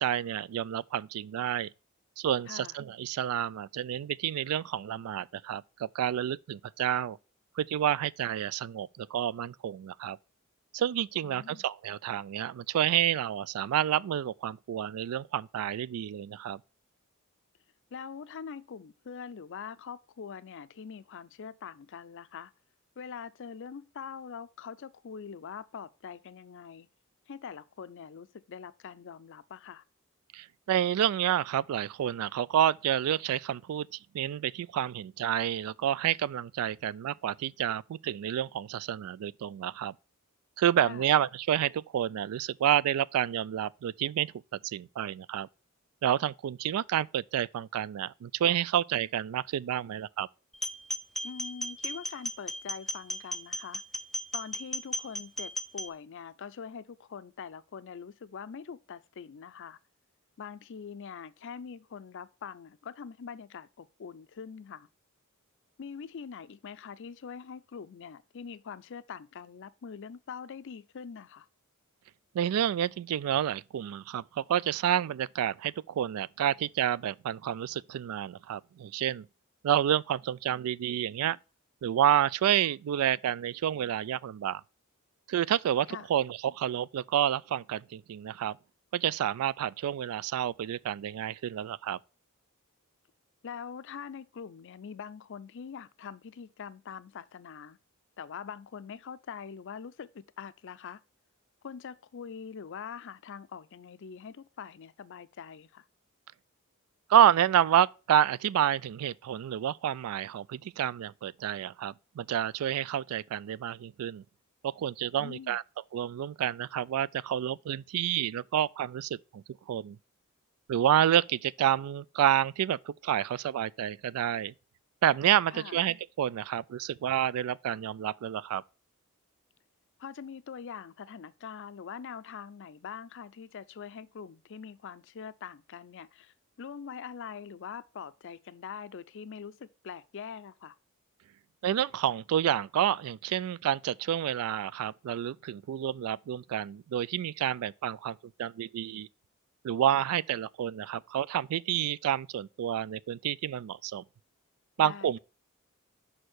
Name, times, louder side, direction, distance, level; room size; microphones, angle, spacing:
voice 1, 0.0-1.7 2.2-7.2 7.6-10.2 10.7-16.6 30.3-33.9 34.1-39.9 40.6-44.3 44.6-45.5 46.0-50.3 72.3-79.3 79.6-81.4 81.8-84.6 85.3-88.6 88.9-92.0 107.1-114.2 114.6-115.6 115.9-120.0 120.7-124.5 125.0-128.6 141.6-149.1 149.6-154.0 154.8-155.2, right 10 dB, 80° right, 0.3 m, -29 dB
voice 2, 2.5-2.8 11.2-11.6 17.9-22.5 23.0-26.9 27.3-29.8 40.8-41.1 51.2-53.8 54.3-59.8 60.4-64.9 65.8-71.5 85.9-86.1 93.4-97.8 98.2-101.0 101.6-105.8 115.2-115.6 125.5-125.8 130.0-140.8 154.8-155.2, left 6 dB, 60° left, 0.4 m, -43 dB
sound 1, 50.5-55.9, left 1 dB, ahead, 0.4 m, -36 dB
5.6 x 4.4 x 6.2 m
head